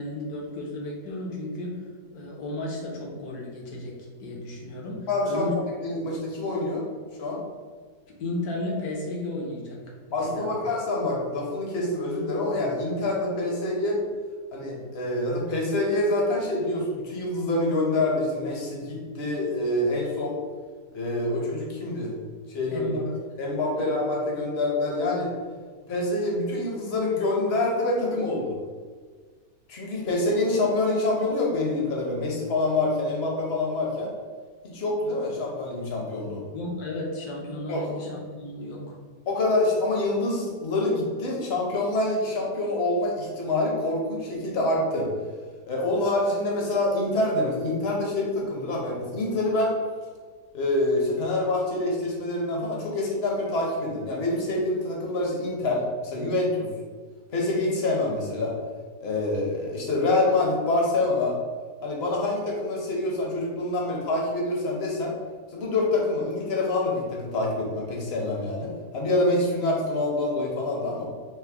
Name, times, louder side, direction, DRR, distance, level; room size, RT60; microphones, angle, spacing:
voice 1, 0.0-1.8 2.1-5.6 8.1-9.8 10.2-10.6 22.7-23.1 23.6-23.9 36.5-39.0, left 2 dB, 70° left, -2 dB, 1.4 m, -33 dB
voice 2, 5.1-5.5 5.8-6.9 7.2-7.4 10.1-14.0 14.5-20.4 20.9-22.2 22.5-22.9 23.4-25.3 25.9-28.6 29.7-34.1 34.7-36.4 37.7-37.9 39.3-45.1 45.7-49.7 50.5-56.7 57.3-58.6 59.0-61.4 61.8-65.1 65.5-71.0, left 2 dB, 45° left, -2 dB, 1.0 m, -26 dB
5.7 x 2.2 x 3.4 m, 1.5 s
omnidirectional pair, 1.8 m